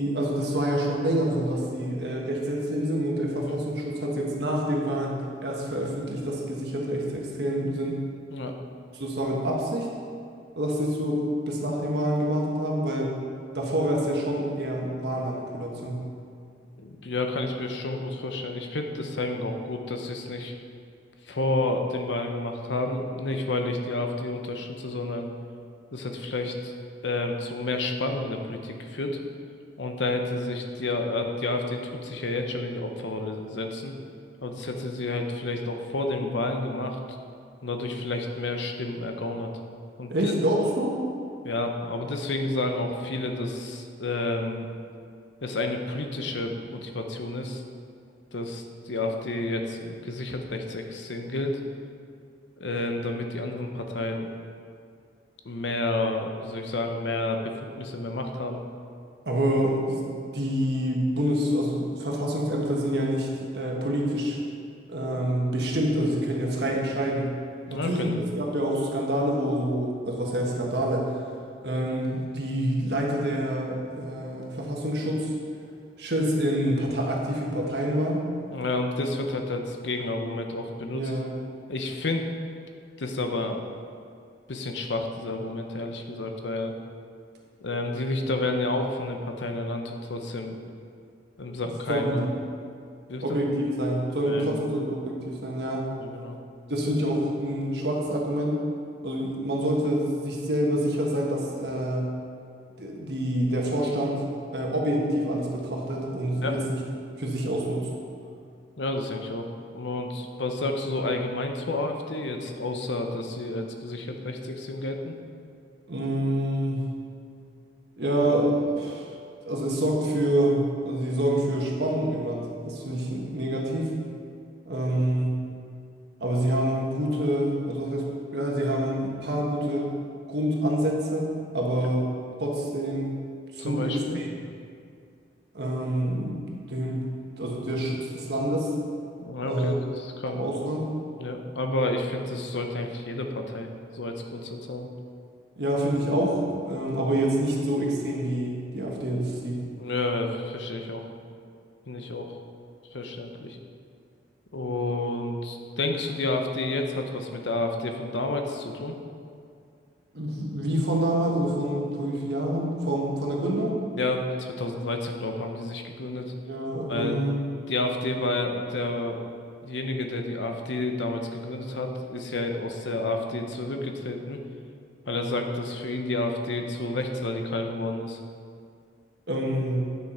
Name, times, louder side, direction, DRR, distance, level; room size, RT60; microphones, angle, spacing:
voice 1, 0.0-8.0 9.0-9.9 10.6-13.1 13.5-16.0 40.1-41.0 59.2-60.0 60.3-63.3 63.5-64.4 64.9-67.3 67.7-68.0 68.3-71.1 71.6-75.3 76.0-78.2 80.9-81.3 91.9-92.3 93.2-93.5 93.8-95.9 96.7-98.6 99.0-102.1 102.8-104.2 104.5-106.8 107.2-107.9 115.9-116.9 118.0-119.1 119.4-123.9 124.6-125.4 126.2-128.1 128.3-129.9 130.3-131.3 131.5-132.1 132.4-133.1 133.5-134.3 135.5-136.4 136.7-137.1 137.4-138.7 139.4-139.8 140.3-140.9 145.6-149.6 160.1-163.8 166.5-167.4 179.3-179.9, right 1 dB, 65° right, -1 dB, 1.3 m, -27 dB
voice 2, 16.8-20.5 21.2-25.3 25.9-26.7 27.0-29.2 29.8-33.9 34.4-37.0 37.6-39.5 40.0-40.3 41.4-44.7 45.4-47.6 48.3-51.6 52.6-54.3 55.4-58.6 67.7-68.2 78.5-81.1 81.7-82.2 83.0-83.6 84.5-86.7 87.6-90.6 91.4-92.3 93.1-93.4 94.2-94.6 96.0-96.4 106.4-106.5 108.8-109.5 109.7-115.1 133.6-134.2 139.2-140.5 141.2-144.9 149.8-151.1 151.9-152.4 152.9-153.6 154.5-159.0 163.9-166.3 166.9-167.2 167.7-169.2 169.6-174.4 175.1-178.2, left 2 dB, 85° left, 4 dB, 0.8 m, -30 dB
9.5 x 5.8 x 4.3 m, 2.3 s
head